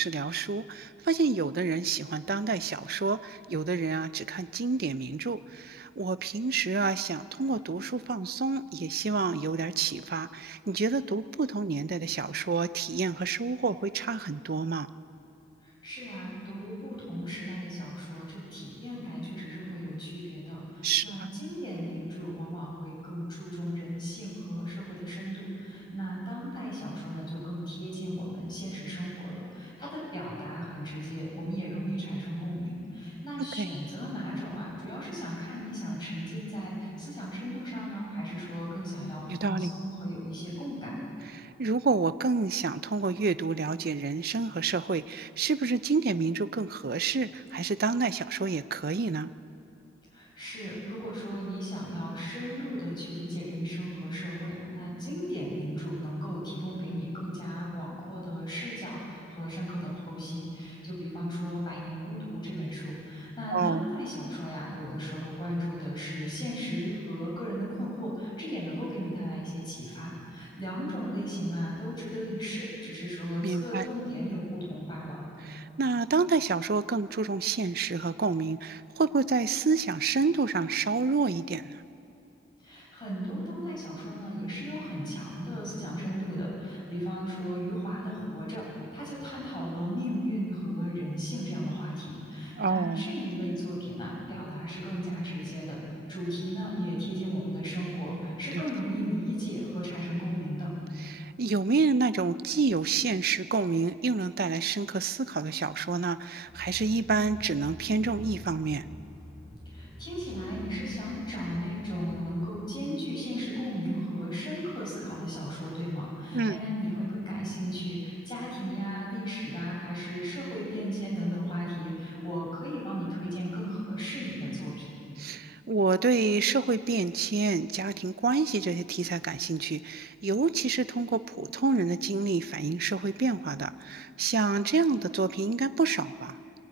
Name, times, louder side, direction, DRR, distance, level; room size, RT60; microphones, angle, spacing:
voice 1, 0.0-14.9 20.8-21.3 33.6-33.7 39.2-39.7 41.3-49.3 63.5-63.9 73.4-73.9 75.4-81.8 92.6-93.0 98.5-98.6 101.0-108.8 116.3-116.6 125.2-136.3, right 4 dB, 55° right, 14 dB, 0.5 m, -28 dB
voice 2, 15.6-40.9 50.1-75.2 82.6-95.8 96.1-100.7 109.7-124.9, equal, 25° left, -5 dB, 7.5 m, -35 dB
sound 1, 106.5-112.2, equal, ahead, 5.2 m, -46 dB
22.5 x 16.0 x 9.3 m, 2.8 s
head